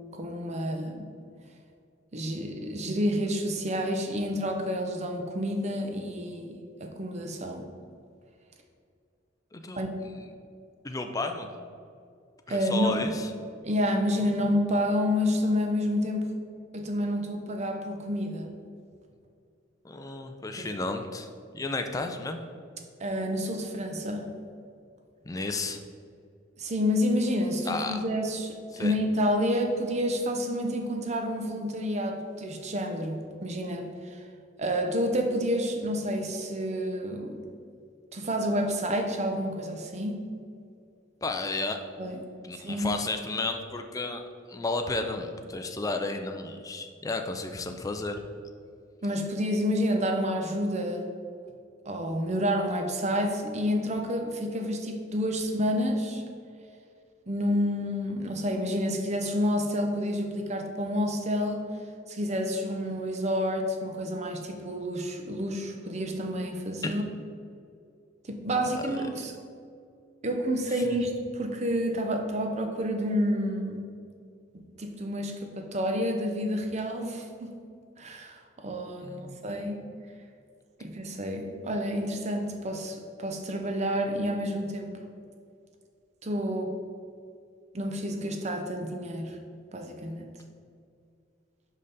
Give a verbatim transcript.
com uma gerir redes sociais e em troca eles dão comida e acomodação. Então, e não pagam? É Uh, só não, isso? yeah, imagina, não me pagam, mas também ao mesmo tempo eu também não estou a pagar por comida. Hum, fascinante. E onde é que estás mesmo? Uh, no sul de França. Nisso. Sim, mas imagina, se tu Ah, quisesses na sim. Itália, podias facilmente encontrar um voluntariado deste género. Imagina, uh, tu até podias, não sei se tu fazes o website, já alguma coisa assim. Pá, yeah. Não Sim. faço neste momento porque não vale a pena, porque estou a estudar ainda, mas já consigo sempre fazer. Mas podias, imagina, dar uma ajuda ou melhorar um website e em troca ficavas tipo duas semanas num. Não sei, imagina, se quisesses um hostel, podias aplicar-te para um hostel. Se quisesses um resort, uma coisa mais tipo luxo, luxo podias também fazer. Tipo, basicamente, Nice. eu comecei nisto porque estava estava à procura de um tipo de uma escapatória da vida real. Ou não sei. E pensei, olha, é interessante, posso, posso trabalhar e ao mesmo tempo estou. Não preciso gastar tanto dinheiro, basicamente.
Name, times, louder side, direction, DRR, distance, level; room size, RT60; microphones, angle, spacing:
voice 1, 0.2-1.1 2.1-7.7 9.7-9.9 12.5-13.0 13.6-16.3 16.7-18.5 20.5-20.7 23.0-24.3 26.6-34.2 34.6-37.4 38.1-40.3 42.0-42.2 42.6-43.0 49.0-51.1 51.9-56.2 57.3-61.6 62.1-67.0 68.3-69.3 70.2-73.9 74.8-77.6 78.0-79.9 80.8-84.9 86.2-86.7 87.7-89.4 89.7-90.3, equal, 35° right, 4 dB, 0.7 m, -29 dB
voice 2, 9.5-10.3 10.8-11.5 12.5-13.2 19.8-21.3 21.5-22.4 25.3-25.8 27.7-28.0 28.7-28.9 41.2-41.8 42.4-44.2 44.5-48.2 66.8-66.9 68.5-69.0 79.0-79.4, left 3 dB, 20° left, 6 dB, 0.4 m, -33 dB
5.4 x 5.1 x 4.1 m, 2.3 s
head